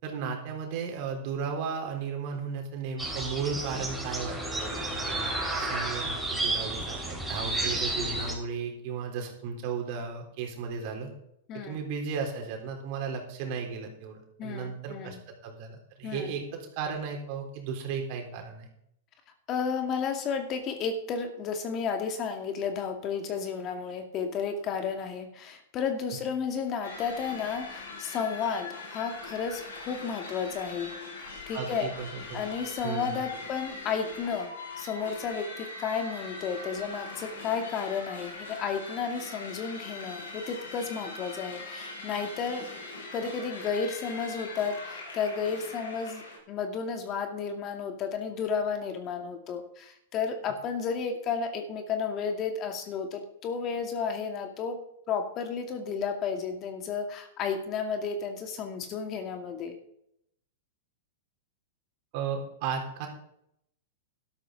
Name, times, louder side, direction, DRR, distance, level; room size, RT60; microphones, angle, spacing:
voice 1, 0.0-11.1 11.6-18.7 31.5-32.4 32.8-33.2 62.1-63.1, right 5 dB, 50° right, 2 dB, 3.7 m, -35 dB
sound 1, 3.0-8.3, right 2 dB, 5° right, 4.6 m, -32 dB
voice 2, 11.5-11.8 14.4-15.2 16.0-16.4 19.5-30.9 31.5-31.9 32.3-42.7 43.1-54.8 55.1-59.7, left 6 dB, 35° left, 5 dB, 2.2 m, -32 dB
sound 2, 26.8-46.4, left 3 dB, 75° left, 5.3 m, -42 dB
12.5 x 12.0 x 4.0 m, 0.74 s
hypercardioid pair, 105°, 0 cm